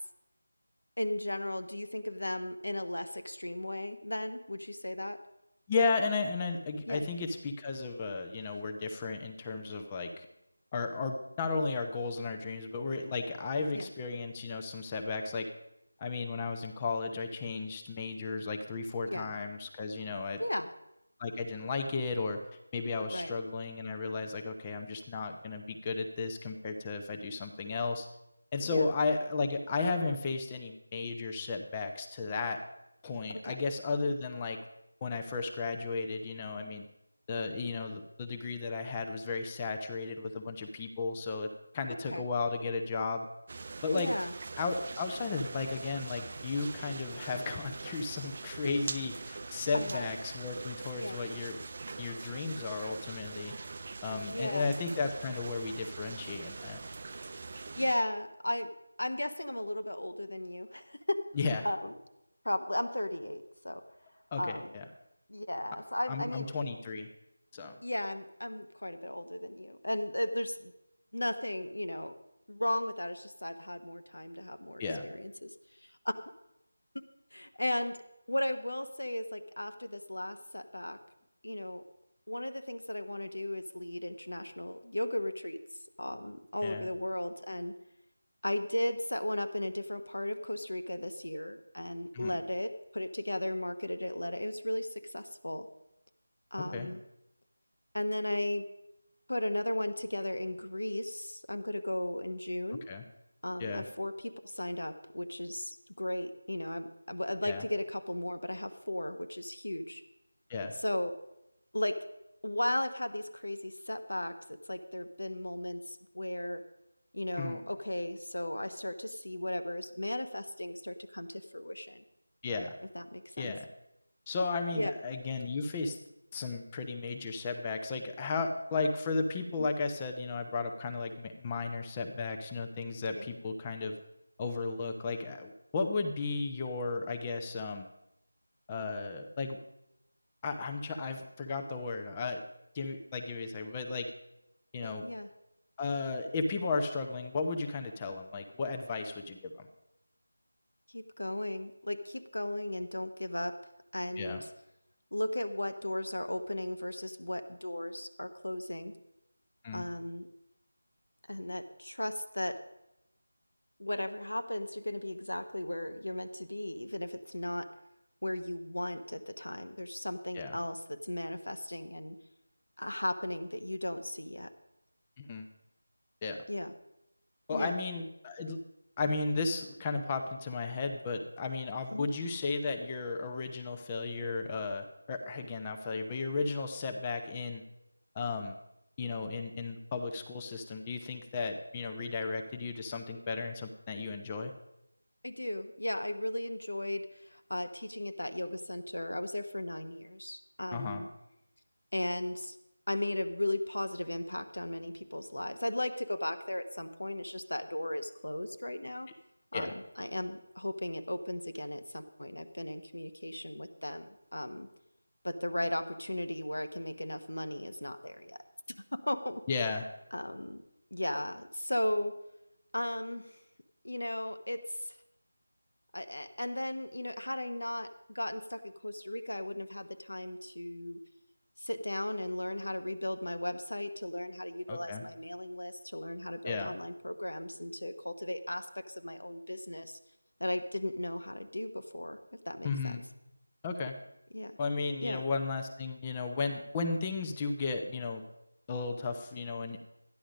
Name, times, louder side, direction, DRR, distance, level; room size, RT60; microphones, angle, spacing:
voice 1, 1.0-5.2 6.9-7.0 13.7-13.9 19.1-19.3 20.4-20.7 23.1-23.4 28.7-28.9 33.4-33.6 42.1-42.2 43.9-44.3 49.7-50.1 51.0-51.2 54.3-54.7 57.7-58.7 59.0-61.2 61.6-61.9 62.4-63.8 64.4-64.7 65.3-66.5 67.8-70.7 71.1-72.1 72.5-75.5 75.8-76.2 77.3-78.0 78.3-81.0 81.4-81.8 82.3-85.6 86.0-87.7 88.4-95.7 96.5-97.0 97.9-98.7 99.3-102.9 103.4-110.0 110.8-111.1 111.7-112.0 112.4-116.6 117.1-122.0 122.9-123.5 124.7-124.9 129.6-129.7 133.1-133.2 144.8-145.3 150.9-153.6 153.9-154.5 155.1-158.9 159.7-160.3 161.3-162.6 163.8-167.7 168.2-172.2 172.8-174.5 176.5-176.7 177.5-177.8 181.9-182.1 195.2-201.1 201.9-202.6 202.9-209.1 209.5-214.7 215.2-218.4 218.7-219.4 220.1-220.6 220.9-222.1 222.7-223.4 223.8-225.0 225.9-231.0 231.6-240.0 240.4-242.9 244.3-244.6 245.0-245.2, left 1 dB, 85° left, 8 dB, 1.1 m, -36 dB
voice 2, 5.7-10.3 10.7-15.5 16.0-20.4 21.2-22.4 22.7-28.1 28.5-32.6 33.0-34.6 35.0-36.9 37.3-43.2 43.8-44.1 44.6-51.6 52.0-53.5 54.0-56.8 61.3-61.7 64.3-64.8 66.1-67.1 67.5-67.8 74.8-75.1 86.6-86.9 92.1-92.3 96.7-96.9 102.9-103.0 103.6-103.8 107.4-107.6 110.5-110.7 117.4-117.6 122.4-122.8 123.4-123.7 124.3-126.0 126.3-134.0 134.4-137.9 138.7-139.6 140.4-142.4 142.7-144.1 144.7-145.0 145.8-149.7 154.2-154.4 159.6-159.9 170.3-170.6 175.2-175.5 176.2-176.4 177.5-178.6 179.0-187.6 188.1-188.6 189.0-194.5 200.7-201.0 209.5-209.7 219.5-219.8 234.7-235.0 236.4-236.7 242.6-243.0 243.6-244.0 244.6-248.2 248.7-249.8, left 4 dB, 20° left, 5 dB, 0.7 m, -34 dB
sound 1, 43.5-58.0, right 3 dB, 35° right, 0.5 m, -43 dB
13.0 x 10.0 x 5.1 m, 0.87 s
figure-of-eight pair, 170°, 0 cm